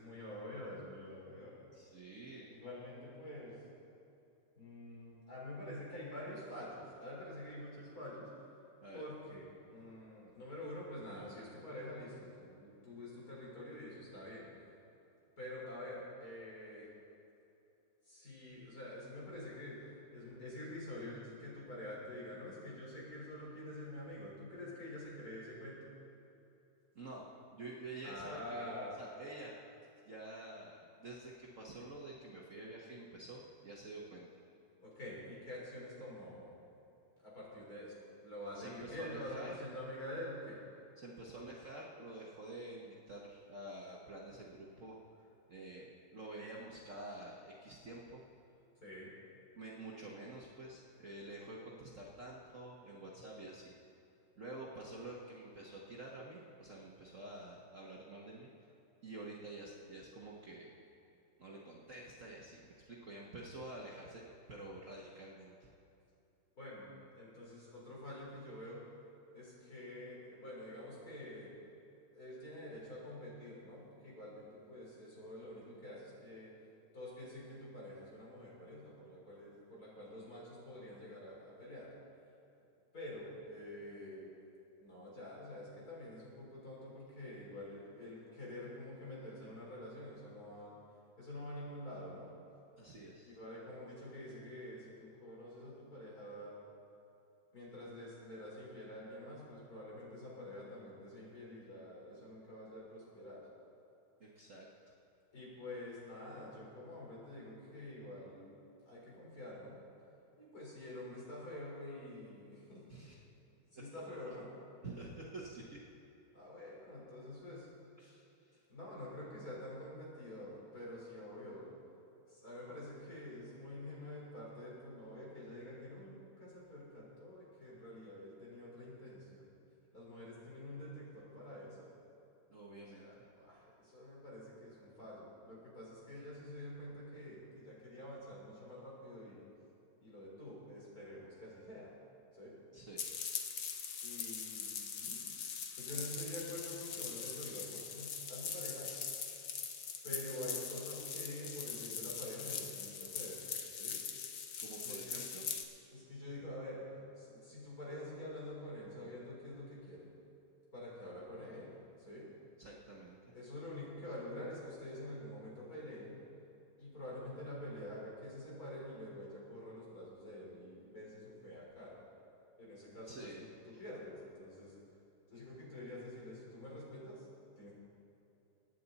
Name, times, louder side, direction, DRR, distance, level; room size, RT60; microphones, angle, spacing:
voice 1, 0.0-1.6 2.5-3.5 4.6-8.3 8.9-14.5 15.4-16.9 18.1-25.9 28.0-28.9 34.8-36.5 37.2-37.9 38.2-40.6 48.8-49.1 66.6-68.8 69.3-71.5 72.1-76.5 76.9-81.9 82.9-84.3 84.8-90.8 91.2-92.3 93.2-96.5 97.5-103.4 105.3-108.6 108.9-109.8 110.4-112.9 113.7-114.4 116.3-117.7 118.7-121.7 122.3-129.4 129.9-131.9 133.0-139.4 140.0-141.9 142.3-142.5 144.0-145.2 145.8-148.9 150.0-153.4 153.8-154.0 154.8-155.3 155.9-156.9 157.2-160.1 160.7-161.7 162.0-162.3 163.3-166.2 166.8-172.0 172.6-173.3 173.8-174.7 175.3-177.2 177.6-177.7, left 1 dB, 45° left, -6 dB, 4.8 m, -47 dB
voice 2, 1.7-2.5 8.8-9.0 26.9-29.8 30.1-34.3 38.5-39.6 41.0-45.0 45.5-48.2 49.5-53.7 54.4-58.5 59.0-60.8 61.4-64.2 64.5-65.7 92.8-93.4 104.2-104.7 112.9-113.1 113.7-114.0 114.3-114.4 114.8-115.8 118.0-118.6 132.5-133.3 142.7-143.0 154.6-155.5 162.6-163.2 173.1-173.8, right 2 dB, 45° right, -3 dB, 1.4 m, -49 dB
sound 1, 143.0-155.6, left 7 dB, 75° left, 1.8 m, -42 dB
24.0 x 9.4 x 4.1 m, 2.8 s
omnidirectional pair, 2.3 m